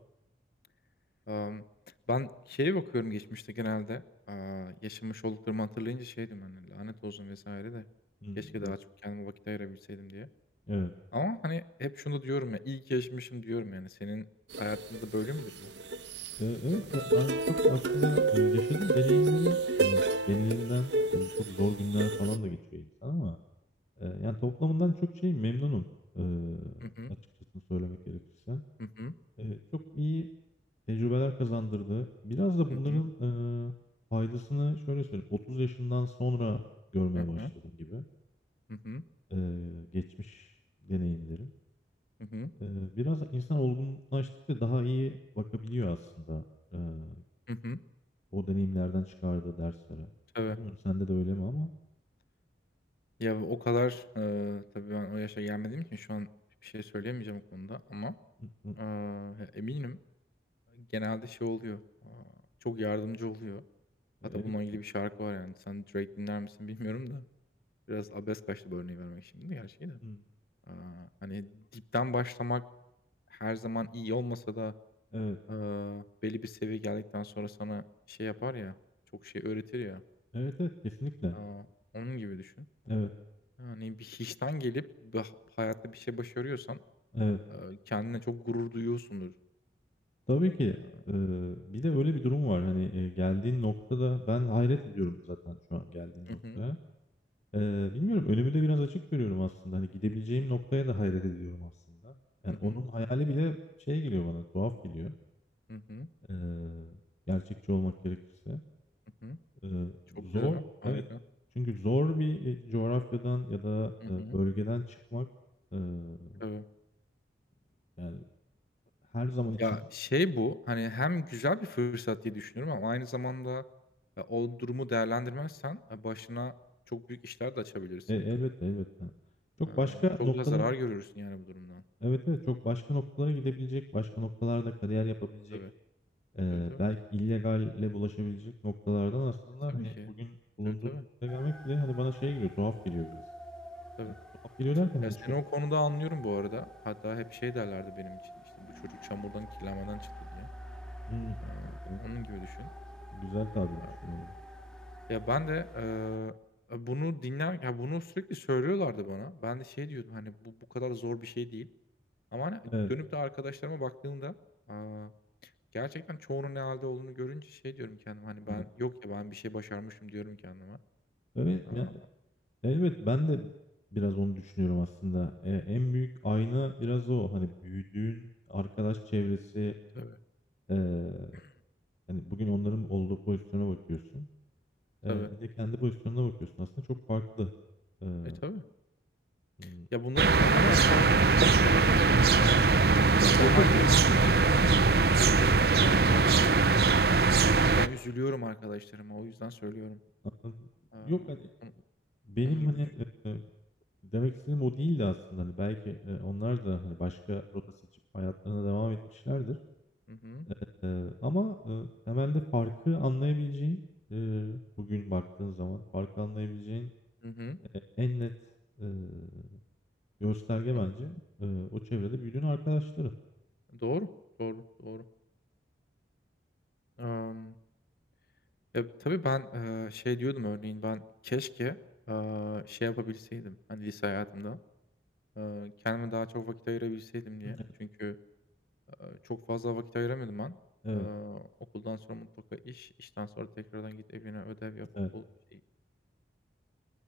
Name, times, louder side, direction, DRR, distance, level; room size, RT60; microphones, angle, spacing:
voice 1, 1.3-1.6 2.1-7.8 8.4-10.3 11.1-14.2 14.6-15.7 26.8-27.1 28.8-29.1 32.9-33.0 37.2-37.5 38.7-39.0 42.2-42.5 47.5-47.8 50.3-50.6 53.2-56.3 56.6-58.1 58.8-60.0 60.7-62.3 62.6-63.6 64.3-67.2 67.9-70.0 70.7-72.6 73.3-74.7 75.5-78.7 79.2-80.0 81.3-81.6 81.9-82.7 83.6-85.3 85.6-86.8 87.5-89.3 96.3-96.6 102.5-102.8 105.7-106.1 109.2-109.4 110.2-111.2 114.0-114.4 116.4-116.6 119.6-123.6 124.2-126.5 126.9-128.0 130.2-131.8 135.5-135.7 136.5-136.8 139.7-140.1 140.7-141.0 144.0-144.1 145.0-148.2 148.6-150.0 150.3-150.5 151.5-152.7 155.1-156.3 156.7-161.7 162.3-164.3 164.7-165.1 165.7-170.8 171.7-171.9 179.9-180.2 185.1-185.3 188.2-188.6 189.6-192.7 193.2-200.0 200.9-201.1 201.6-201.7 202.4-202.7 210.1-210.5 217.2-217.6 223.7-224.1 224.4-225.0 227.0-227.5 228.7-231.8 232.1-234.6 235.4-238.2 239.0-240.6 240.9-241.5 241.7-244.9 245.1-245.2, left 2 dB, 55° left, 15 dB, 1.1 m, -36 dB
voice 2, 8.2-8.7 10.7-10.9 16.4-17.4 17.7-23.4 24.0-25.8 26.1-26.8 27.7-28.2 28.5-28.6 29.4-29.6 29.9-30.3 30.9-33.7 34.1-36.6 36.9-37.5 37.8-38.0 39.3-40.5 40.9-41.5 42.6-46.4 46.7-47.2 48.3-50.1 50.6-51.7 58.6-58.7 64.2-64.4 70.0-70.2 75.1-75.4 80.3-81.4 82.9-83.1 87.1-87.4 90.3-90.8 91.1-96.8 97.5-102.2 102.4-103.6 103.9-105.1 106.3-107.0 107.3-108.2 108.4-108.6 109.6-110.6 110.8-111.0 111.5-115.3 115.7-116.4 118.0-118.2 119.1-119.6 128.1-129.1 129.6-130.6 132.0-135.6 136.3-140.9 141.2-143.2 144.0-144.1 144.6-145.2 151.1-151.5 151.8-152.0 153.1-154.3 162.7-162.9 168.5-168.6 171.3-172.0 172.6-173.5 173.9-179.7 180.7-181.4 182.1-184.3 185.0-185.3 185.6-186.7 187.1-187.5 188.0-188.4 189.6-189.9 193.4-194.3 200.4-200.7 201.0-201.5 202.3-203.4 204.1-207.6 208.1-209.6 210.5-210.6 210.8-213.8 214.1-216.9 218.0-218.3 218.8-219.6 220.2-223.1 237.4-237.6 240.8-241.1 245.0-245.1, left 1 dB, 40° left, 8 dB, 1.4 m, -32 dB
sound 1, 14.5-16.4 16.7-22.4, right 2 dB, 80° right, 1.1 m, -29 dB
sound 2, 141.3-156.2, equal, 5° left, 2.2 m, -47 dB
sound 3, 190.2-197.9, right 4 dB, 60° right, 0.9 m, -22 dB
28.5 x 21.5 x 7.3 m, 0.88 s
head